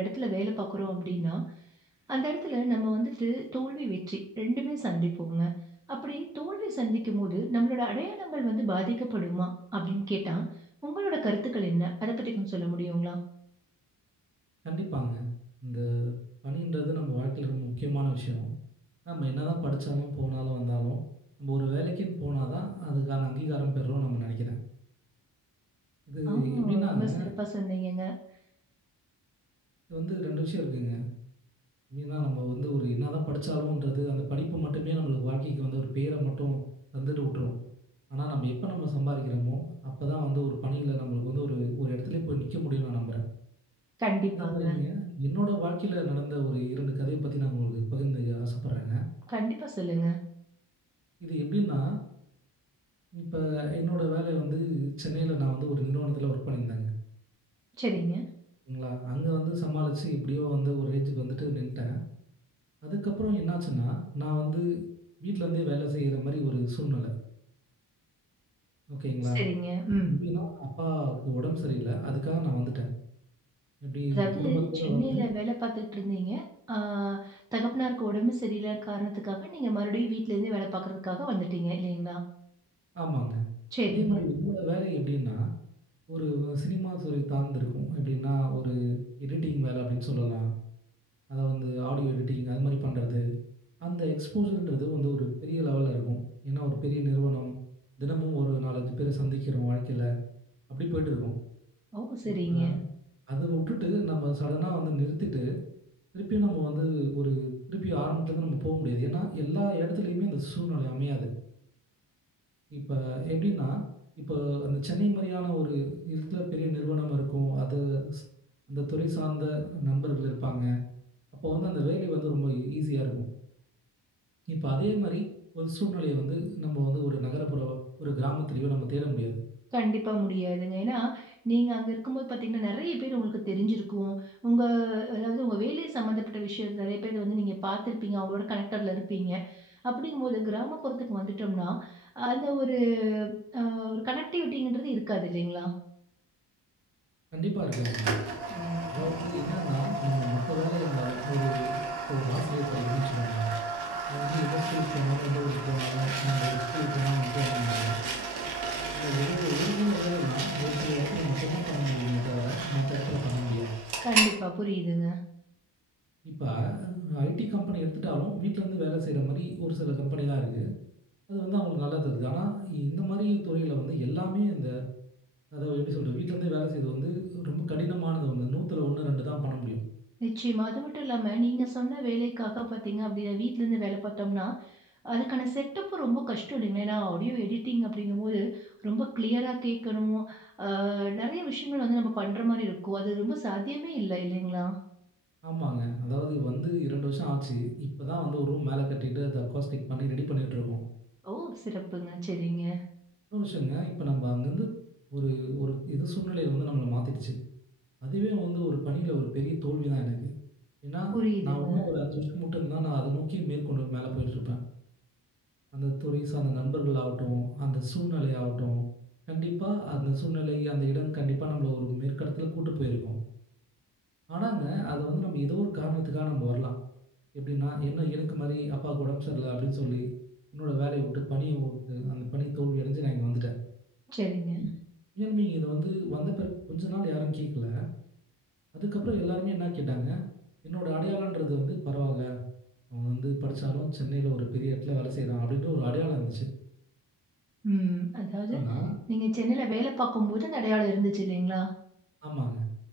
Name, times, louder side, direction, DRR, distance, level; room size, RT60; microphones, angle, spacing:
voice 1, 0.0-1.4 2.1-5.6 5.9-10.5 10.8-13.2 26.3-28.1 44.0-44.8 49.3-50.2 57.8-58.3 69.3-70.2 74.1-82.2 83.7-84.1 101.9-102.8 129.7-145.7 148.5-149.1 164.0-165.2 180.2-194.8 201.2-202.8 211.1-211.9 234.1-234.6 247.6-248.6 249.1-251.7, right 1 dB, 10° right, -1 dB, 0.4 m, -30 dB
voice 2, 14.6-15.3 15.6-16.2 16.4-18.5 19.1-21.0 21.4-24.6 26.1-27.4 29.9-31.1 31.9-36.6 36.9-37.5 38.1-43.2 44.3-49.1 51.2-52.0 53.1-56.9 58.7-62.0 62.8-64.8 65.2-67.1 68.9-69.4 70.0-72.9 73.8-75.3 82.9-83.5 83.9-85.5 86.1-90.5 91.3-93.3 93.8-97.5 98.0-100.2 100.7-101.4 102.2-102.8 103.3-105.6 106.1-111.3 112.7-113.8 114.2-118.2 118.7-120.8 121.4-123.3 124.5-125.3 125.5-129.4 147.3-148.1 148.9-151.8 152.1-153.5 154.1-158.0 158.9-163.7 166.2-170.7 171.3-174.9 175.5-179.8 195.4-200.8 203.3-204.7 205.1-207.4 208.0-210.3 210.8-214.6 215.7-218.8 219.3-223.2 224.3-226.8 227.3-230.1 230.5-233.5 234.5-234.7 235.2-237.9 238.7-240.2 240.6-242.4 242.9-246.5 248.5-248.9 252.2-252.6, right 1 dB, 30° right, -1 dB, 1.4 m, -30 dB
sound 1, 147.7-164.4, right 4 dB, 65° right, 0.9 m, -34 dB
4.1 x 3.2 x 2.7 m, 0.75 s
cardioid pair, 75°, 42 cm